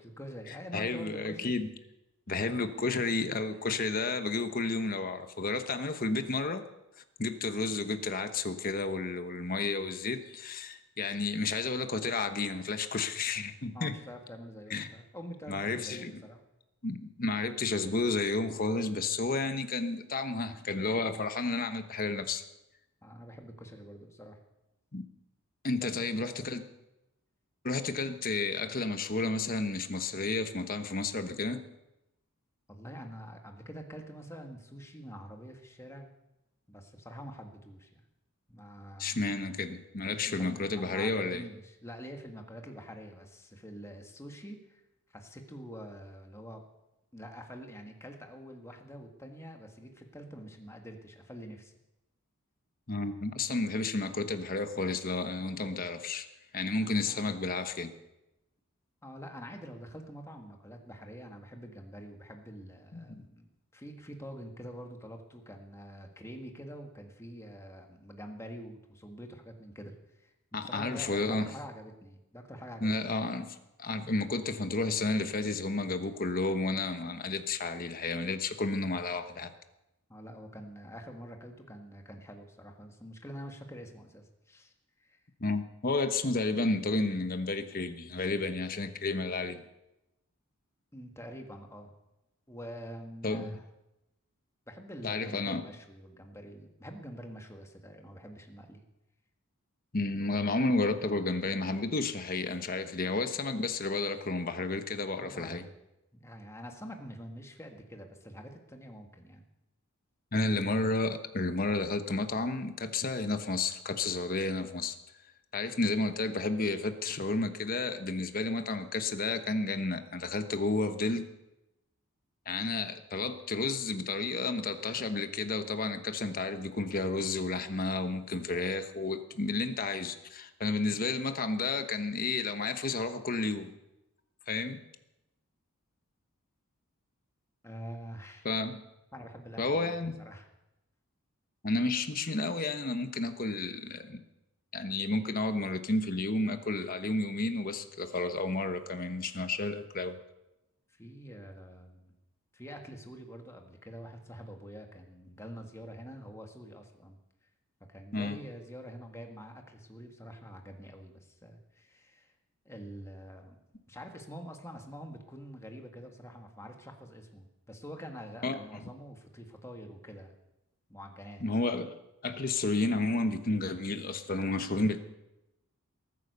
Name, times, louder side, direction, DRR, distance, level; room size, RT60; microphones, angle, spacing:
voice 1, 0.0-1.5 2.8-3.1 13.7-16.4 23.0-24.4 25.7-26.6 28.0-28.2 32.7-36.1 36.7-37.9 38.5-39.2 40.3-44.8 45.1-46.6 47.1-51.7 56.9-57.4 59.0-73.2 80.1-85.2 90.9-91.9 92.5-93.6 94.7-98.8 105.2-105.7 106.1-109.4 137.6-138.5 139.1-140.5 150.9-152.1 152.5-157.2 157.9-162.3 162.7-163.6 163.9-170.3 170.9-171.4, equal, 15° left, 3 dB, 1.7 m, -46 dB
voice 2, 0.7-1.7 2.3-6.6 7.2-13.9 14.7-14.9 15.5-16.2 16.8-22.4 24.9-25.0 25.6-26.6 27.6-31.6 39.0-41.4 52.9-56.3 56.5-57.9 62.9-63.2 70.5-71.5 72.8-79.5 85.4-89.6 93.2-93.5 95.0-95.6 99.9-105.6 110.3-115.0 115.5-121.2 122.5-133.7 134.5-134.8 138.4-138.8 139.6-140.1 141.6-144.2 144.7-150.2 158.1-158.4 168.4-168.6 171.4-172.0 172.2-175.0, left 3 dB, 40° left, 9 dB, 1.1 m, -31 dB
21.0 x 9.6 x 6.8 m, 0.93 s
head